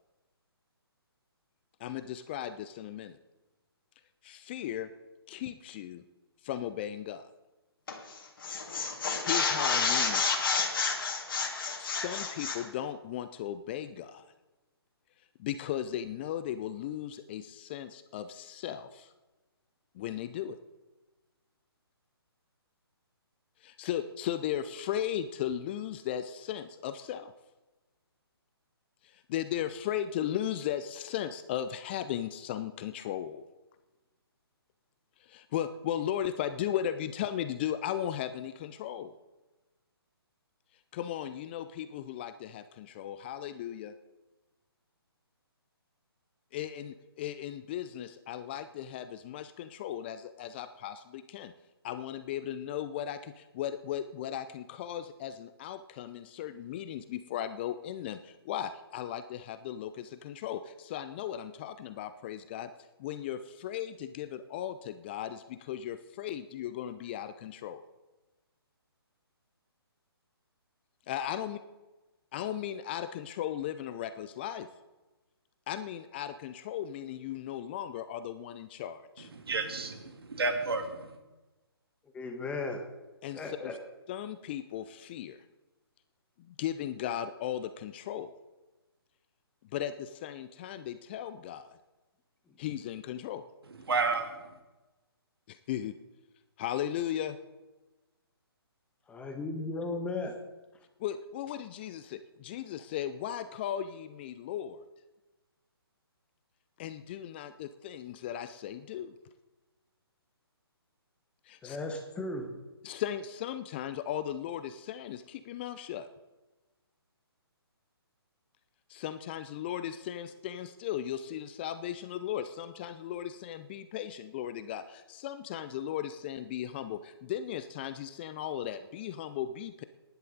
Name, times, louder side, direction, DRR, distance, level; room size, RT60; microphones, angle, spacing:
voice 1, 1.8-3.2 4.2-4.9 5.3-6.0 6.4-7.3 9.2-10.4 11.8-14.2 15.4-19.1 19.9-20.6 23.6-27.3 29.0-33.5 35.2-39.1 40.9-43.9 46.5-51.5 51.8-62.7 63.0-67.8 71.1-71.6 72.3-74.7 75.7-79.3 83.2-83.8 84.1-85.4 86.5-88.3 89.7-91.8 92.6-93.5 95.5-95.9 96.6-97.4 101.0-104.9 106.8-109.1 111.5-111.8 112.8-116.1 118.9-129.8, left 10 dB, 25° left, 12 dB, 0.4 m, -36 dB
sound 1, 7.9-8.1 8.4-12.6, left 5 dB, 55° left, 2.4 m, -30 dB
voice 2, 79.4-80.8 93.9-94.4, right 4 dB, 65° right, 6 dB, 2.0 m, -30 dB
voice 3, 82.1-82.8 83.3-83.8 99.1-100.4 111.6-112.5, left 3 dB, 10° left, 4 dB, 1.3 m, -36 dB
17.5 x 11.0 x 4.0 m, 1.1 s
figure-of-eight pair, 140°, 13 cm